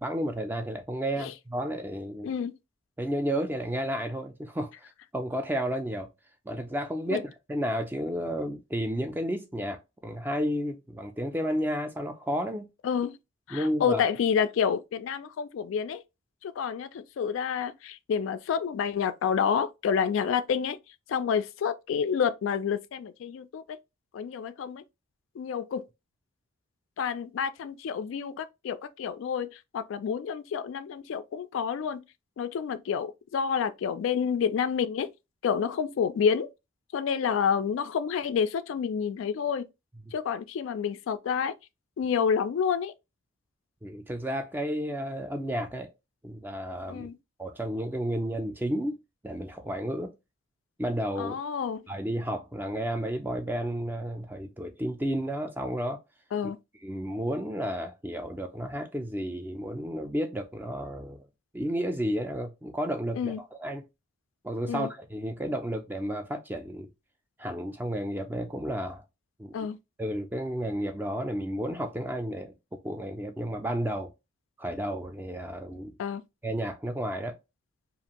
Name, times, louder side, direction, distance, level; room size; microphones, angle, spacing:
voice 1, 0.0-2.3 3.0-4.7 5.1-6.1 6.5-12.7 13.5-14.0 40.0-40.1 43.8-45.9 46.2-47.1 47.4-49.0 49.2-50.1 50.8-51.4 51.9-56.0 56.4-56.5 56.8-61.3 61.5-63.8 64.4-66.9 67.4-69.0 69.4-69.5 70.0-74.1 74.6-76.0 76.4-77.4, equal, 10° right, 0.3 m, -32 dB
voice 2, 2.2-2.5 7.1-7.2 12.8-13.1 13.5-16.0 16.4-20.8 21.1-23.8 24.1-24.8 25.4-25.9 27.0-32.0 32.4-35.1 35.4-36.5 36.9-39.7 40.1-41.5 42.0-42.9 46.9-47.1 51.2-51.8 56.3-56.6 63.2-63.4 64.7-64.9 69.5-69.8 76.0-76.2, left 7 dB, 70° left, 0.3 m, -29 dB
2.6 x 2.4 x 2.8 m
head